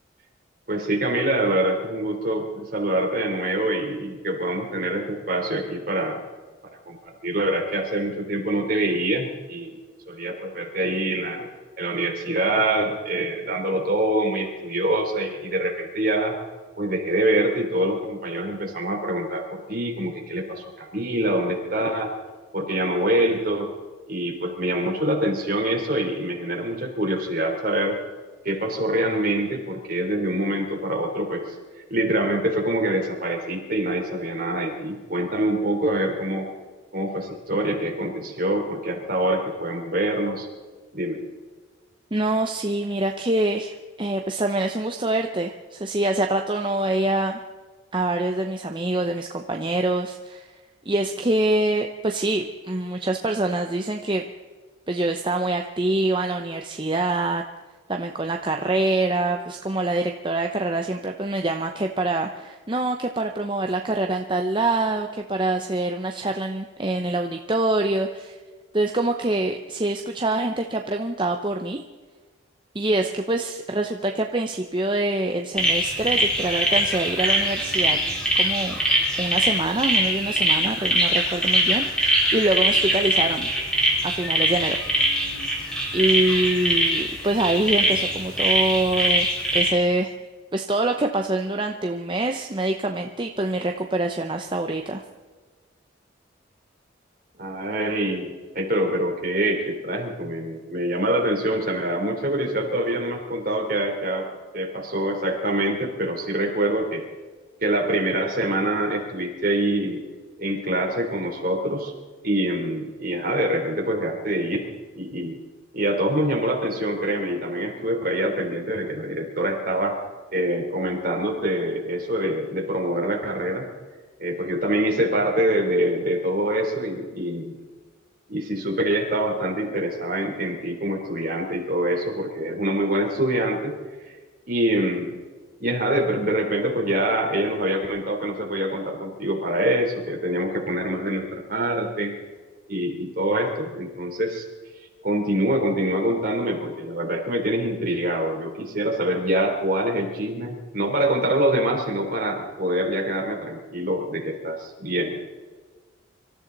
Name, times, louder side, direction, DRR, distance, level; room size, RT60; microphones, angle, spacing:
voice 1, 0.7-6.2 6.9-9.7 10.1-11.5 11.8-16.3 16.8-22.1 22.5-23.7 24.1-28.0 28.4-31.6 31.9-36.5 36.9-40.5 40.9-41.2 97.4-104.2 104.5-107.0 107.6-110.0 110.4-111.9 112.2-114.7 114.9-115.4 115.7-120.0 120.3-123.7 124.2-127.5 128.3-133.8 134.5-135.1 135.6-142.1 142.7-144.5 145.0-155.2, right 1 dB, 50° right, 1 dB, 3.5 m, -25 dB
voice 2, 42.1-47.4 47.9-50.6 50.9-54.2 54.9-57.4 57.9-68.4 68.7-71.8 72.7-78.0 78.4-78.8 79.2-83.5 84.0-84.8 85.9-89.3 89.5-90.1 90.5-95.0, right 2 dB, 25° right, 4 dB, 0.8 m, -25 dB
sound 1, 75.6-89.7, right 1 dB, 5° left, 4.7 m, -22 dB
25.5 x 14.0 x 4.0 m, 1.4 s
head